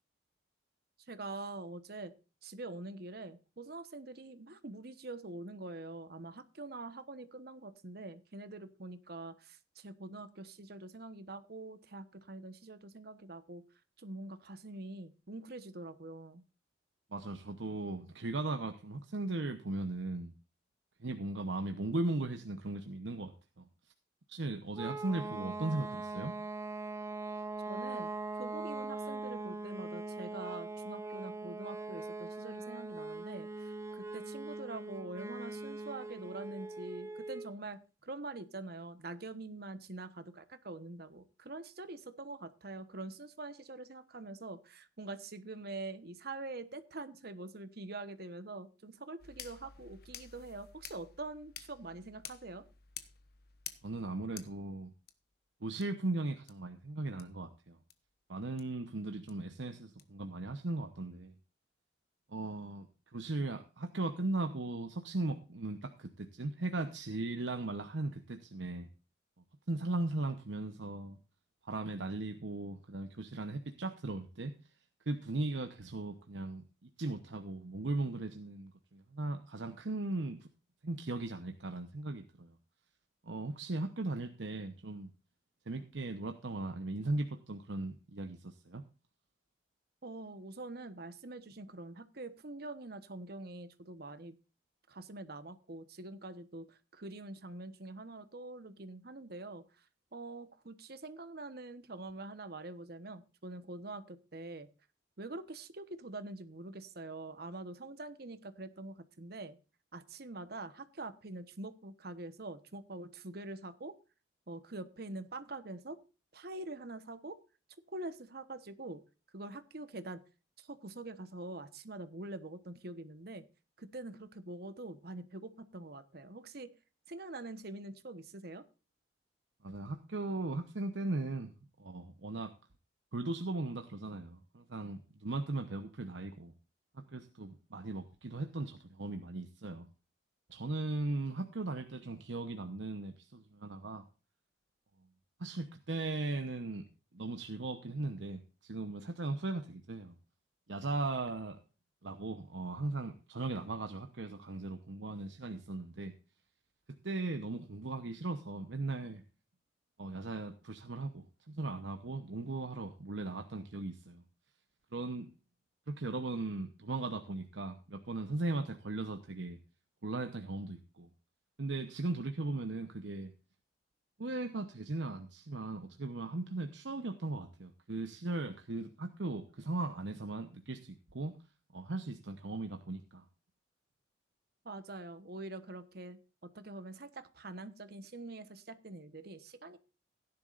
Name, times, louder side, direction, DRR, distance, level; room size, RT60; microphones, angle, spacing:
voice 1, 1.1-2.1 2.4-13.6 14.0-16.4 27.7-52.7 90.0-94.4 94.9-99.8 100.1-104.7 105.2-109.6 109.9-114.0 114.5-116.0 116.3-117.4 117.9-119.0 119.3-120.2 120.6-123.4 123.8-126.8 127.1-128.6 184.6-186.2 186.5-189.8, right 2 dB, 55° right, 12 dB, 1.1 m, -45 dB
voice 2, 17.1-20.3 21.0-23.6 24.3-26.3 53.8-54.9 55.6-57.8 58.3-61.3 62.3-62.9 63.1-68.9 69.7-71.2 71.6-74.5 75.1-80.5 80.8-82.6 83.2-85.1 85.7-88.8 129.6-131.5 131.8-132.5 133.1-136.5 136.9-139.9 140.5-144.0 145.4-146.8 147.1-150.1 150.7-151.6 152.0-156.1 157.0-159.2 160.0-164.2 164.9-165.3 165.9-169.6 170.0-171.1 171.6-173.3 174.2-181.3 181.7-183.2, right 2 dB, 80° right, 7 dB, 0.9 m, -38 dB
sound 1, 24.7-37.5, right 3 dB, 15° right, 0.5 m, -41 dB
sound 2, 49.2-55.1 55.8-55.9 56.5-56.6 57.2-57.3 57.9-58.0 58.6-58.7 59.3-59.4 60.0-60.1, left 9 dB, 55° left, 1.1 m, -51 dB
16.0 x 11.0 x 2.5 m, 0.32 s
head